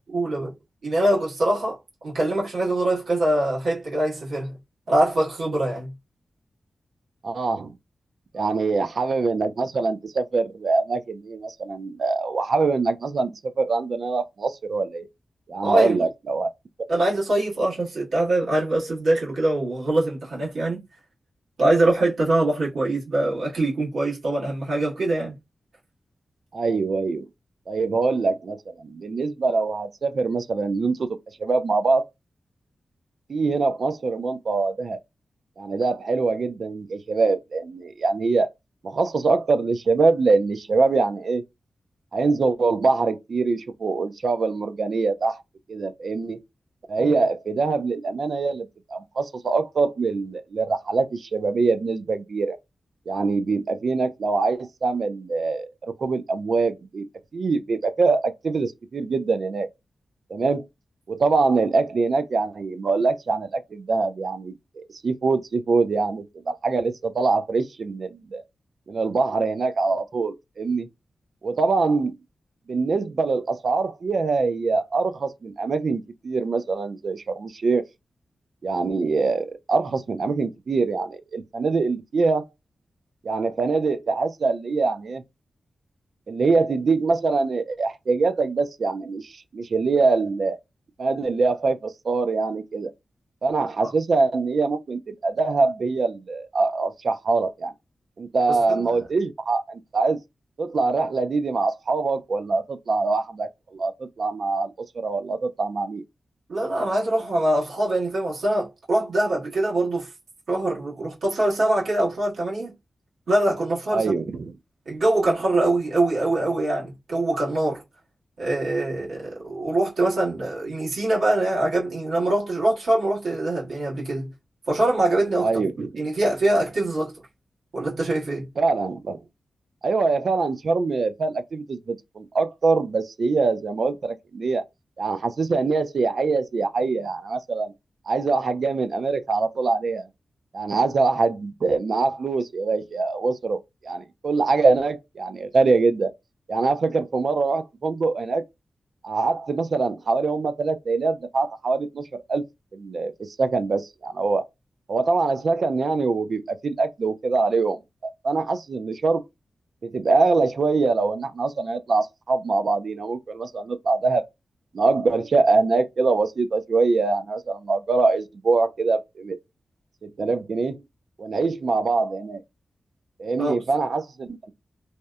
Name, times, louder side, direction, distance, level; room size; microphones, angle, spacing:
voice 1, 0.1-0.5 0.8-4.5 4.9-5.9 15.6-16.0 16.9-20.8 21.6-25.3 47.0-47.2 93.8-93.9 98.5-99.0 106.5-110.1 110.5-112.7 113.3-114.1 114.8-117.8 118.4-124.3 124.7-125.5 126.0-127.1 127.7-128.5 173.4-173.6, right 1 dB, 80° right, 1.2 m, -23 dB
voice 2, 7.2-7.7 8.3-15.1 15.5-16.5 26.5-27.3 27.7-32.1 33.3-35.0 35.6-38.5 38.8-41.4 42.1-45.4 45.7-46.4 46.9-52.6 53.1-57.1 57.3-59.7 60.3-60.6 61.1-68.4 68.9-70.9 71.4-72.2 72.7-77.8 78.6-82.5 83.2-85.2 86.3-90.6 91.0-92.9 93.4-97.7 98.2-100.2 100.6-106.0 113.9-114.5 125.4-125.9 128.6-129.2 129.8-134.6 135.0-137.7 138.1-140.1 140.5-146.1 146.5-148.4 149.0-152.4 152.7-154.4 154.9-157.8 158.0-159.3 159.8-164.2 164.7-169.4 170.0-170.8 171.2-172.4 173.2-174.5, right 4 dB, 50° right, 0.3 m, -24 dB
2.7 x 2.1 x 2.3 m
wide cardioid pair, 170°, 0 cm